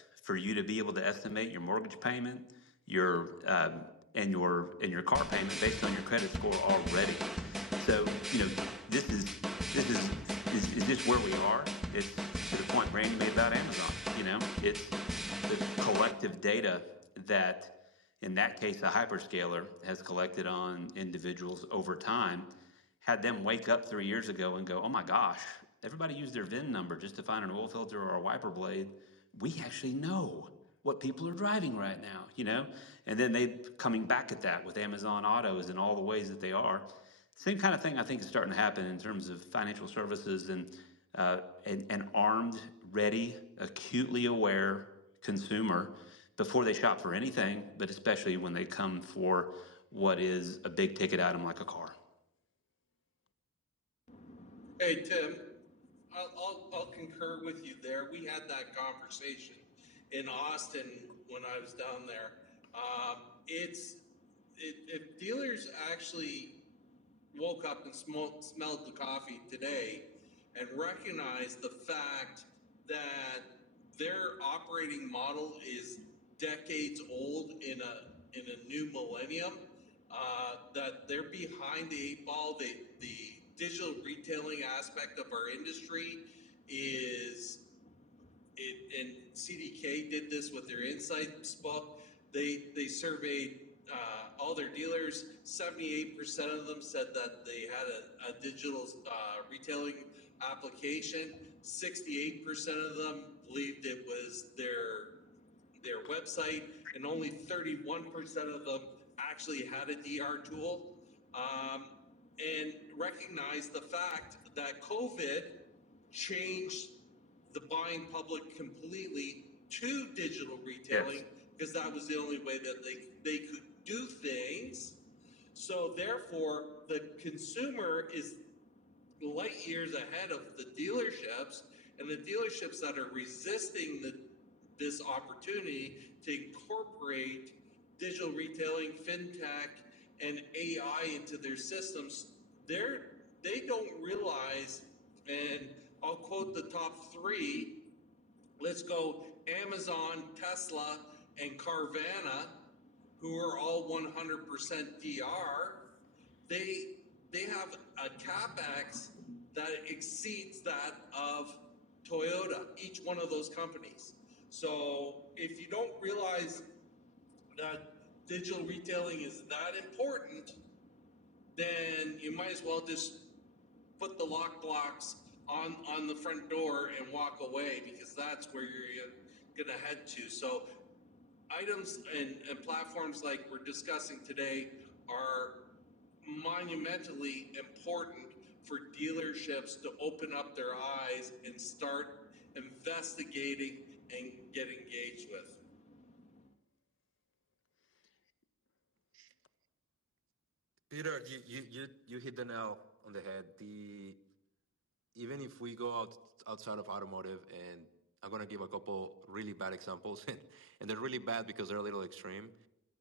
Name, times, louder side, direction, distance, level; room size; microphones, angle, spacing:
voice 1, 0.0-2.4 2.9-3.8 4.1-8.6 8.9-9.4 9.7-14.9 15.5-16.8 17.2-17.6 18.2-22.5 23.0-28.9 29.3-30.5 30.8-36.8 37.4-40.8 41.1-44.8 45.2-52.0 120.9-121.1, left 3 dB, 70° left, 1.7 m, -33 dB
sound 1, 5.1-16.1, equal, ahead, 2.0 m, -38 dB
voice 2, 54.1-64.2 64.5-67.0 67.3-121.2 121.5-196.5, left 3 dB, 35° left, 2.7 m, -41 dB
voice 3, 200.9-202.8 203.0-204.1 205.1-206.1 206.5-207.9 208.2-212.7, right 4 dB, 85° right, 1.3 m, -42 dB
27.0 x 26.5 x 7.6 m
head